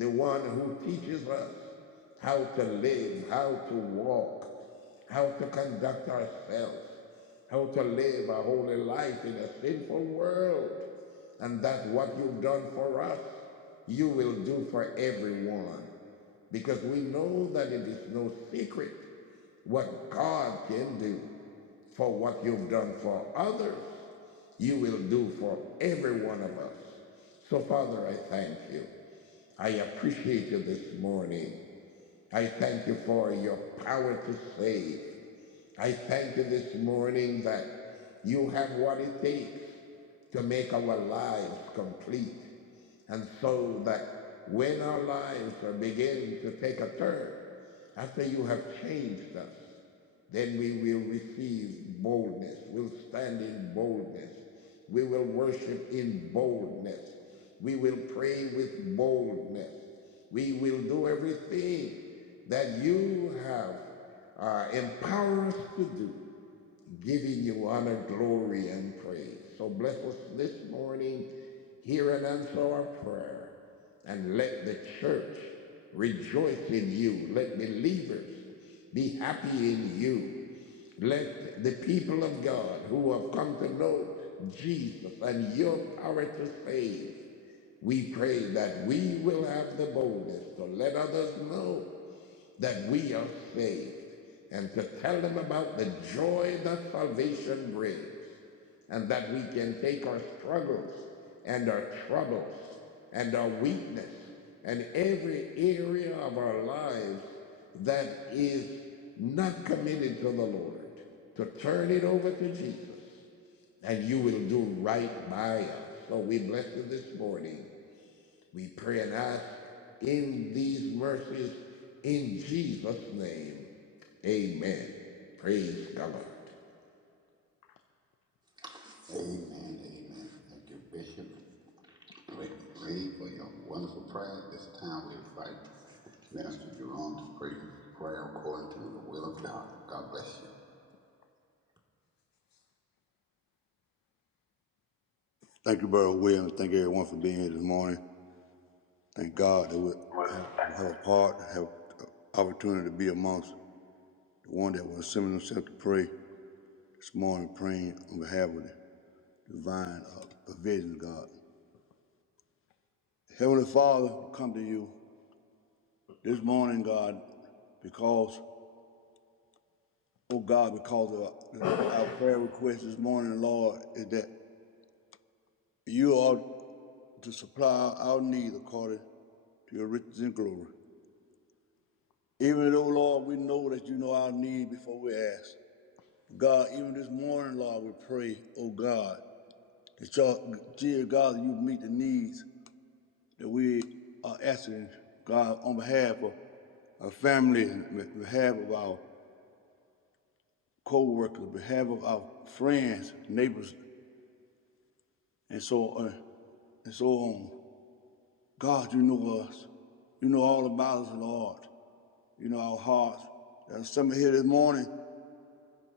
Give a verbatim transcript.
the one who teaches us how to live, how to walk, how to conduct ourselves, how to live a holy life in a sinful world, and that what you've done for us, you will do for everyone. Because we know that it is no secret what God can do. For what you've done for others, you will do for every one of us. So, Father, I thank you. I appreciate you this morning. I thank you for your power to save. I thank you this morning that you have what it takes to make our lives complete. And so that when our lives are beginning to take a turn, after you have changed us, then we will receive boldness. We'll stand in boldness. We will worship in boldness. We will pray with boldness. We will do everything that you have uh, empowered us to do, giving you honor, glory, and praise. So bless us this morning. Hear and answer our prayer. And let the church rejoice in you. Let believers be happy in you. Let the people of God who have come to know Jesus and your power to save, we pray that we will have the boldness to let others know that we are saved and to tell them about the joy that salvation brings, and that we can take our struggles and our troubles and our weakness and every area of our lives that is not committed to the Lord, to turn it over to Jesus, and you will do right by us. So we bless you this morning. We pray and ask in these mercies in Jesus' name. Amen. Praise God. Amen, amen. Thank you, Bishop. Pray, pray for your wonderful prayer. This time we invite Minister Jerome to pray prayer according to the will of God. God bless you. Thank you, Brother Williams. Thank everyone for being here this morning. Thank God that we have a part, have opportunity to be amongst the one that will assemble himself to pray this morning, praying on behalf of the divine uh, provision, God. Heavenly Father, we come to you this morning, God, because, oh God, because of our, our prayer request this morning, Lord, is that you are to supply our needs according to your riches and glory. Even though, Lord, we know that you know our need before we ask. God, even this morning, Lord, we pray, oh God, that your, dear God, that you meet the needs that we are asking, God, on behalf of our families, on behalf of our co-workers, on behalf of our friends, neighbors, and so on, and so on. God, you know us. You know all about us, Lord. You know our hearts. There's somebody here this morning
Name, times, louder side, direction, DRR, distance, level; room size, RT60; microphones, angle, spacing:
voice 1, 0.0-1.7 2.2-4.3 5.1-7.0 7.5-10.7 11.4-13.4 13.9-15.9 16.5-18.9 19.7-21.3 21.9-24.1 24.6-28.9 29.2-31.6 32.3-35.1 35.7-37.6 37.9-39.8 40.3-42.5 43.1-44.0 44.5-47.3 47.9-49.8 50.3-59.8 60.3-62.0 62.5-63.8 64.4-66.1 66.9-71.5 71.8-73.5 74.0-75.5 75.9-87.1 87.8-91.8 92.1-93.9 94.5-98.4 98.9-101.0 101.4-102.8 103.1-104.3 104.6-107.4 107.7-108.8 109.2-110.9 111.4-113.2 113.8-117.7 118.5-119.6 120.0-123.7 124.2-124.9 125.4-126.3 150.1-150.7 171.6-172.2, left 9 dB, 80° left, 6 dB, 0.8 m, -32 dB
voice 2, 128.6-131.4 131.9-140.5, equal, 15° right, -1 dB, 2.8 m, -43 dB
voice 3, 145.7-148.0 149.2-150.0 150.3-150.5 150.8-151.7 152.3-153.5 154.5-156.1 157.1-158.7 159.5-161.3 163.3-164.9 166.2-167.2 167.9-168.4 170.3-171.6 171.9-174.3 175.9-176.4 177.2-179.0 179.7-180.7 182.4-185.5 186.3-189.2 190.0-192.4 193.4-193.9 194.2-194.9 195.3-196.3 197.0-199.0 200.9-203.7 205.5-206.2 206.8-207.5 208.6-209.6 210.2-211.6 212.4-213.2 213.7-214.9, left 8 dB, 40° left, 16 dB, 0.6 m, -29 dB
26.5 x 10.5 x 3.1 m, 2.7 s
supercardioid pair, 50°, 34 cm